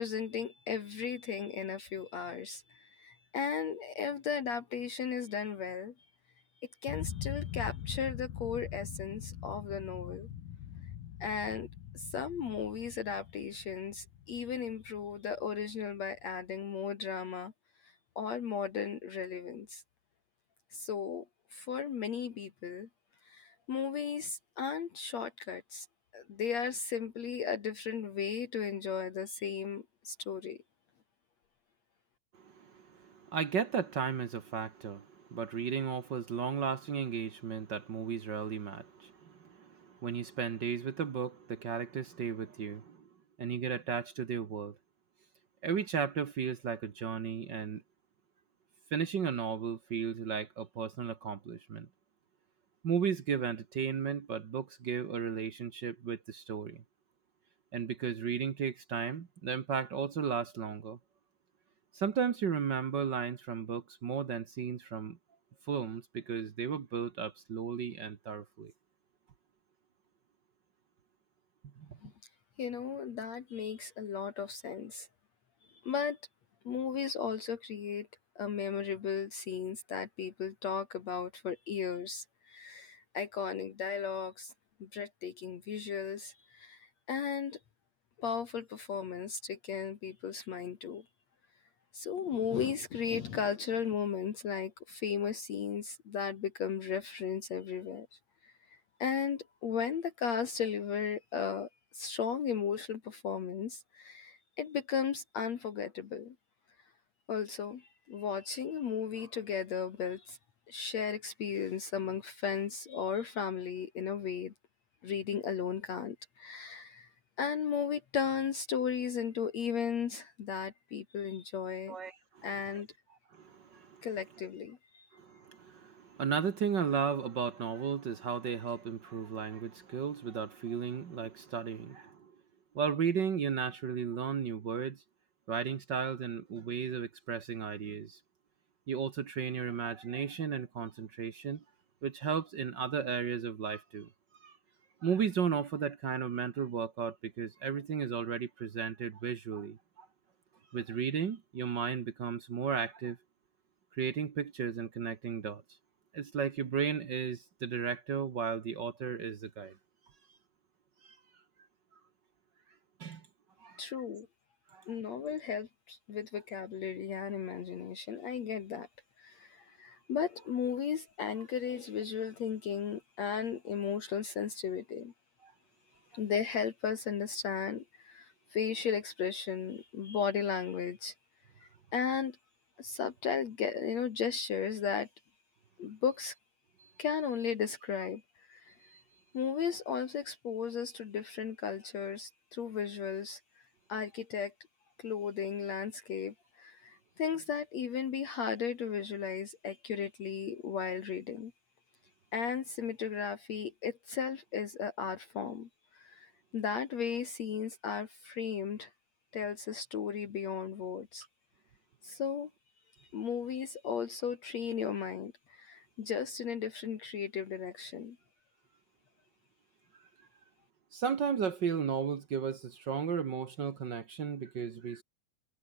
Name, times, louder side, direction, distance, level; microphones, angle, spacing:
voice 1, 0.0-5.9 6.8-10.3 11.2-11.7 11.9-17.5 17.8-19.8 20.7-21.3 21.5-22.9 23.2-25.9 26.1-30.6 72.0-72.1 72.6-75.1 75.8-76.2 76.6-78.1 78.4-84.5 84.8-87.6 88.2-91.0 91.9-101.7 101.9-106.4 107.3-110.4 110.7-114.5 115.0-117.1 117.4-122.0 122.4-122.9 124.0-125.1 163.8-164.3 164.9-168.9 169.2-175.1 176.1-181.1 181.6-182.4 182.8-185.1 185.8-186.3 187.0-188.2 188.5-188.8 189.3-193.4 193.9-194.5 195.0-201.5 202.3-208.9 209.3-211.2 212.0-212.5 213.1-218.2, left 7 dB, 55° left, 2.8 m, -35 dB
sound 1, 6.9-15.7, left 11 dB, 80° left, 3.6 m, -43 dB
voice 2, 33.0-43.0 43.4-44.7 45.6-47.8 48.9-51.9 52.8-56.8 57.7-61.0 61.9-65.2 65.7-68.7 71.8-71.9 121.9-122.1 123.3-124.1 125.2-132.3 132.7-135.0 135.5-138.2 138.9-141.6 142.0-144.1 144.4-144.5 145.0-150.1 150.7-153.2 153.9-155.6 156.1-159.7 163.0-163.2 163.6-163.8 164.7-164.8 175.4-175.5 186.8-186.9 188.9-189.0 220.9-225.0, right 7 dB, 60° right, 1.2 m, -34 dB
omnidirectional pair, 4.0 m